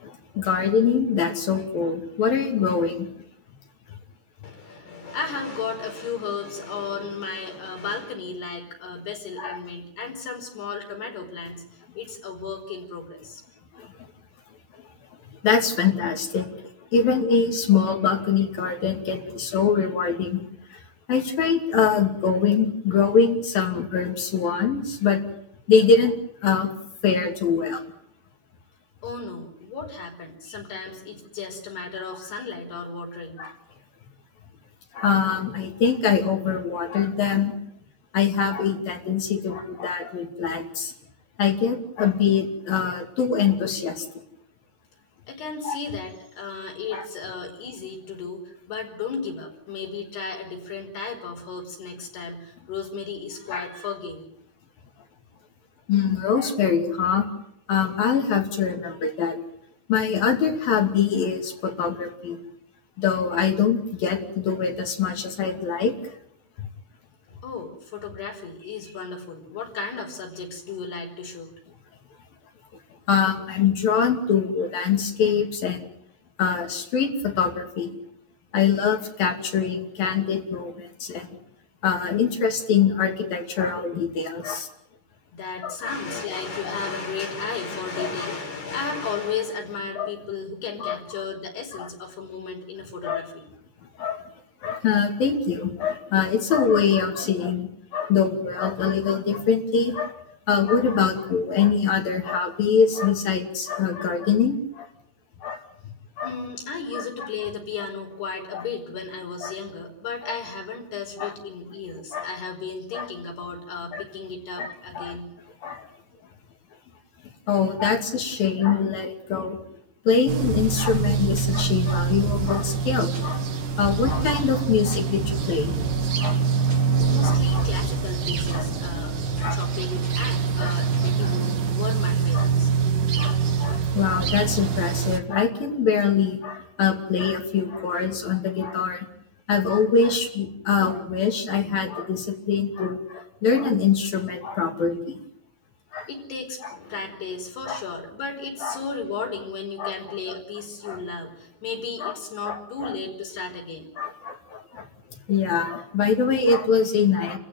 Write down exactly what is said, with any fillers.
Gardening? That's so cool. What are you growing? I have got a few herbs on my uh, balcony like uh, basil and mint and some small tomato plants. It's a work in progress. That's fantastic. Even a small balcony garden can be so rewarding. I tried uh, going growing some herbs once, but they didn't uh, fare too well. Oh no, what happened? Sometimes it's just a matter of sunlight or watering. Um, I think I overwatered them. I have a tendency to do that with plants. I get a bit uh, too enthusiastic. I can see that uh, it's uh, easy to do, but don't give up. Maybe try a different type of herbs next time. Rosemary is quite forgiving. Mm, rosemary, huh? Um, I'll have to remember that. My other hobby is photography, though I don't get to do it as much as I'd like. Oh, photography is wonderful. What kind of subjects do you like to shoot? Um, I'm drawn to landscapes and uh, street photography. I love capturing candid moments and uh, interesting architectural details. That sounds like you have a great eye for detail. I have always admired people who can capture the essence of a moment in a photography. Uh, thank you. Uh, it's a way of seeing the world a little differently. Uh, what about you? Any other hobbies besides uh, gardening? Mm, I used to play the piano quite a bit when I was younger, but I haven't touched it in years. I have been thinking about uh, picking it up again. Oh, that's a shame. Let it go. Playing an instrument is such a valuable skill. Uh, what kind of music did you play? Mostly classical pieces, uh, Chopin and uh, Beethoven were my favorites. Wow, that's impressive. I can barely uh, play a few chords on the guitar. I've always uh, wished I had the discipline to learn an instrument properly. It takes practice for sure, but it's so rewarding when you can play a piece you love. Maybe it's not too late to start again. Yeah, by the way, it was a night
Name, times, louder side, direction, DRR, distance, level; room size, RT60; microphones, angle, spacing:
voice 1, 0.0-3.1 9.4-9.6 13.7-13.9 15.4-16.5 16.9-20.4 20.7-20.8 21.1-25.2 25.7-26.2 26.4-26.7 27.0-27.8 33.4-33.5 34.9-37.6 38.1-40.9 41.4-44.1 45.6-45.8 46.9-47.0 53.5-53.6 55.9-57.3 57.7-59.4 59.9-62.4 63.0-66.1 73.1-75.8 76.4-78.0 78.5-81.3 81.8-84.7 85.6-85.9 90.0-90.1 90.8-91.0 91.8-91.9 93.0-93.2 94.0-94.2 94.6-100.1 100.5-104.9 105.4-105.6 106.2-106.3 106.9-107.1 108.5-108.6 109.4-109.5 111.2-111.3 112.1-112.3 112.9-113.1 113.9-114.0 114.6-115.1 115.6-115.9 117.5-119.6 120.1-123.5 123.8-125.7 126.2-126.4 127.2-127.6 128.5-128.6 129.4-129.6 130.6-130.7 131.2-131.3 132.3-132.5 133.2-139.1 139.5-145.1 145.9-146.1 147.7-147.8 148.6-148.8 149.8-149.9 150.8-151.0 152.0-152.1 152.5-152.9 154.0-154.9 155.3-157.4, left 6 dB, 65° left, 4 dB, 4.4 m, -23 dB
voice 2, 4.4-13.4 29.0-33.4 45.3-48.4 48.7-54.3 67.3-71.5 85.3-93.5 106.2-115.3 127.0-129.1 129.5-132.7 146.1-153.9, left 5 dB, 85° left, 2 dB, 6.9 m, -34 dB
sound 1, 120.3-135.2, right 6 dB, 85° right, 4.1 m, -24 dB
sound 2, 120.4-131.1, right 2 dB, 30° right, 7.9 m, -35 dB
30.0 x 15.0 x 9.3 m, 0.71 s
omnidirectional pair, 4.5 m